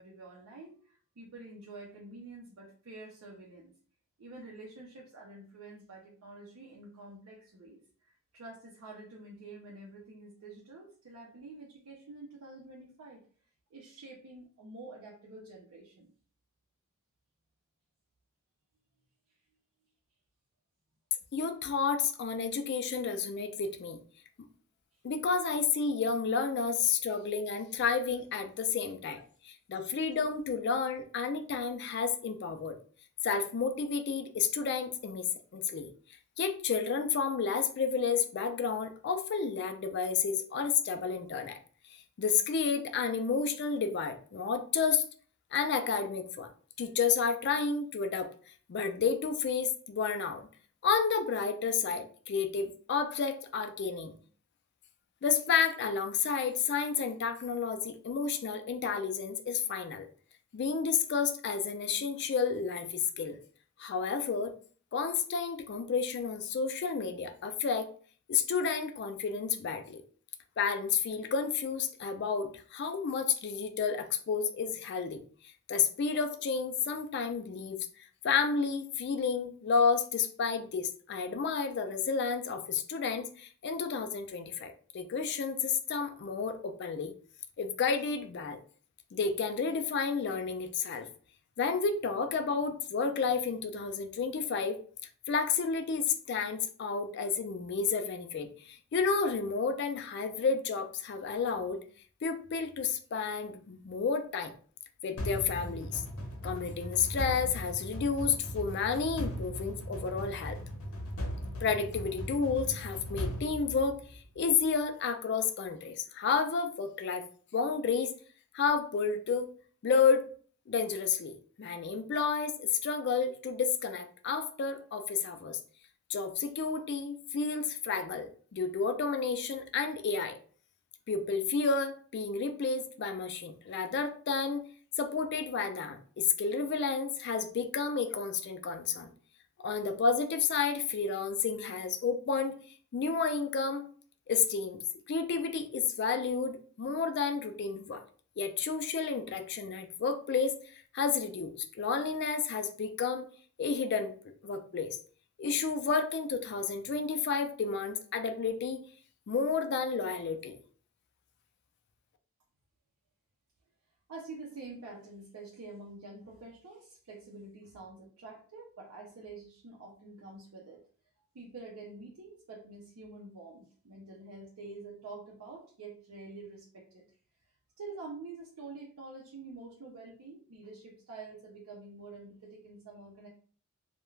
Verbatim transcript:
everywhere online. People enjoy convenience but fear surveillance. Even relationships are influenced by technology in complex ways. Trust is harder to maintain when everything is digital. Still, I believe education in two thousand twenty-five is shaping a more adaptable generation. Your thoughts on education resonate with me because I see young learners struggling and thriving at the same time. The freedom to learn anytime has empowered self motivated students immensely. Yet, children from less privileged background often lack devices or stable internet. This creates an emotional divide, not just an academic one. Teachers are trying to adapt, but they too face burnout. On the brighter side, creative objects are gaining respect alongside science and technology, emotional intelligence is final, being discussed as an essential life skill. However, constant compression on social media affect student confidence badly. Parents feel confused about how much digital expose is healthy. The speed of change sometimes leaves family feeling lost despite this. I admire the resilience of students in two thousand twenty-five. They question system more openly. If guided well, they can redefine learning itself. When we talk about work life in two thousand twenty-five, flexibility stands out as a major benefit. You know, remote and hybrid jobs have allowed people to spend more time with their families. Commuting stress has reduced for many, improving overall health. Productivity tools have made teamwork easier across countries. However, work life boundaries have blurred blurred dangerously. Many employees struggle to disconnect after office hours. Job security feels fragile due to automation and A I. People fear being replaced by machine rather than supported by them. Skill relevance has become a constant concern. On the positive side, freelancing has opened new income streams. Creativity is valued more than routine work. Yet social interaction at workplace has reduced. Loneliness has become a hidden workplace. Issue work in two thousand twenty-five demands adaptability more than loyalty. I see the same pattern, especially among young professionals. Flexibility sounds attractive, but isolation often comes with it. People attend meetings but miss human warmth. Mental health days are talked about yet rarely respected. Still, companies are slowly acknowledging emotional well being. Leadership styles are becoming more empathetic in some organizations.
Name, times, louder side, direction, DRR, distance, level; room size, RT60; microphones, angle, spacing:
voice 1, 0.0-3.7 4.2-7.8 8.1-13.2 13.7-16.1 164.1-170.8 171.3-177.1 177.8-183.3, right 3 dB, 85° right, -2 dB, 0.5 m, -47 dB
voice 2, 21.3-24.0 25.0-32.8 33.2-35.2 35.5-35.9 36.4-41.6 42.2-45.0 45.5-46.5 46.8-48.3 48.7-50.4 50.8-54.1 55.2-60.1 60.5-63.4 63.8-64.5 64.9-67.9 68.3-70.0 70.6-75.2 75.7-77.8 78.2-87.1 87.6-88.6 89.1-91.1 91.6-94.8 95.3-101.8 102.2-104.5 105.0-106.0 106.4-110.6 111.6-117.3 117.5-118.1 118.5-119.5 119.8-120.3 120.7-125.6 126.1-130.4 131.1-134.6 135.0-139.1 139.6-142.6 142.9-143.9 144.3-144.8 145.1-148.0 148.4-153.3 153.6-154.1 154.4-155.0 155.4-158.8 159.3-160.6, left 5 dB, 50° left, 7 dB, 0.3 m, -31 dB
sound 1, 105.2-114.4, equal, 85° left, 0.7 m, -38 dB
2.3 x 2.1 x 3.0 m, 0.44 s
head